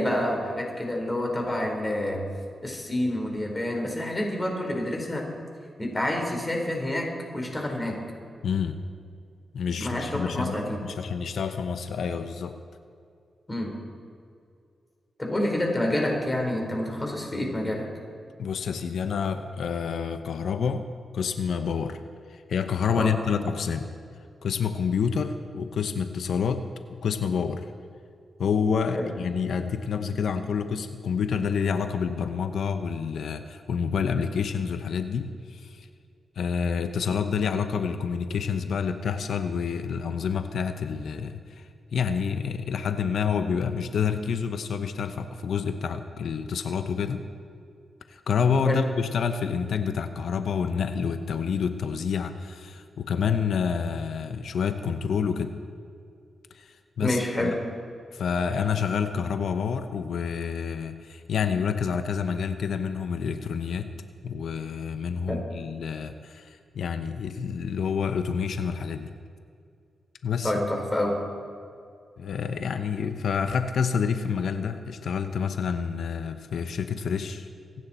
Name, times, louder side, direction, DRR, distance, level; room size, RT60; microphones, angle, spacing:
voice 1, 0.0-2.3 2.6-5.3 5.8-8.0 9.8-10.8 13.5-13.8 15.2-17.9 22.9-23.2 29.0-29.1 48.7-48.8 57.0-57.5 65.3-65.4 70.4-71.2, left 1 dB, 20° left, 1 dB, 4.3 m, -28 dB
voice 2, 8.4-8.8 9.5-10.6 10.8-12.6 18.4-20.9 21.1-22.0 22.3-23.9 24.4-26.7 27.0-27.6 28.4-35.9 36.4-47.2 48.1-55.5 56.5-56.7 57.0-57.5 58.1-63.9 64.2-69.1 70.2-70.5 72.2-77.5, left 6 dB, 75° left, 9 dB, 0.8 m, -28 dB
25.5 x 9.5 x 4.4 m, 2.3 s
cardioid pair, 65°, 0 cm